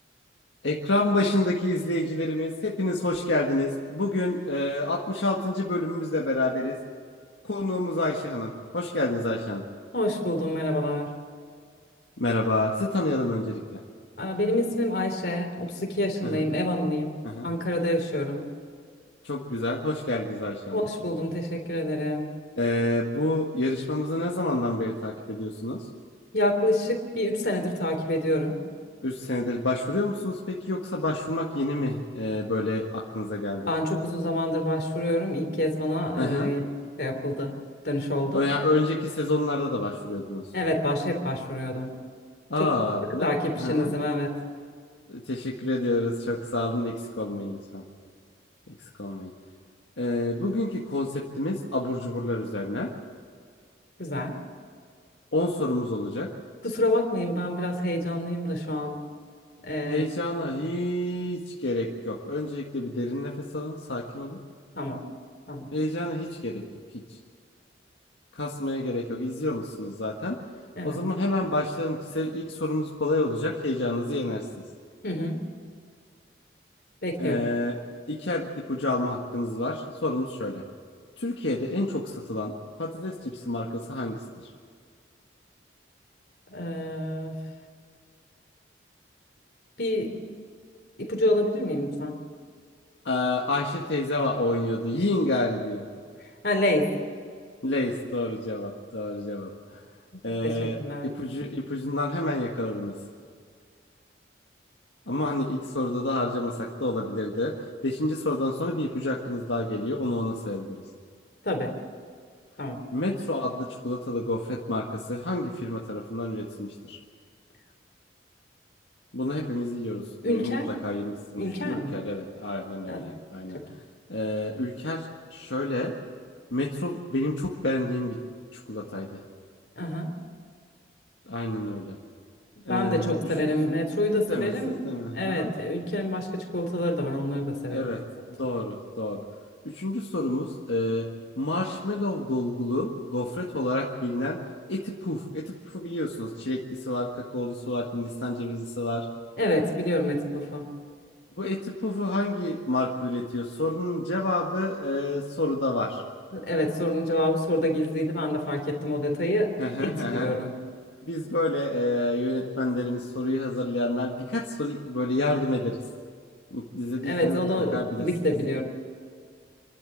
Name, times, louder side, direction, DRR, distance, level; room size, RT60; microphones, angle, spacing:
voice 1, 0.6-6.8 7.4-9.6 12.2-13.8 16.3-16.5 17.2-17.5 19.2-20.8 22.6-25.8 29.0-33.7 36.2-36.5 38.3-40.5 42.5-43.9 45.1-47.8 48.7-48.8 49.0-49.3 50.0-52.9 55.3-56.3 59.9-64.4 65.7-66.6 67.1-67.2 68.3-70.4 70.8-74.5 77.2-77.8 78.1-80.6 81.2-82.5 82.8-84.5 93.1-95.8 97.6-99.8 100.2-102.9 105.1-107.5 107.8-110.8 112.9-117.0 119.1-120.5 120.8-123.8 124.1-125.9 126.5-128.2 128.5-129.2 131.3-132.0 132.7-133.3 134.1-135.5 137.7-138.0 138.4-139.2 139.7-141.1 141.4-144.4 144.7-149.1 151.4-156.0 159.6-160.3 161.0-165.8 166.5-168.3, left 1 dB, 80° left, -1 dB, 1.7 m, -29 dB
voice 2, 9.9-11.1 14.2-17.1 17.4-18.4 20.7-22.3 26.3-28.6 33.6-36.6 37.0-37.6 37.8-38.4 40.5-41.9 42.6-42.7 43.2-44.3 54.0-54.3 56.6-59.0 59.6-60.0 64.7-65.0 65.5-65.7 70.8-71.0 75.0-75.4 77.0-77.4 86.5-87.3 89.8-90.1 91.0-92.1 96.4-96.9 100.4-101.1 111.4-111.7 112.6-112.8 120.2-120.7 121.4-121.9 122.9-123.0 129.8-130.1 132.7-134.7 135.1-137.9 149.4-150.6 156.3-159.5 159.8-160.5 167.0-168.6, left 1 dB, 55° left, 3 dB, 3.4 m, -27 dB
28.5 x 12.0 x 7.6 m, 2.1 s
head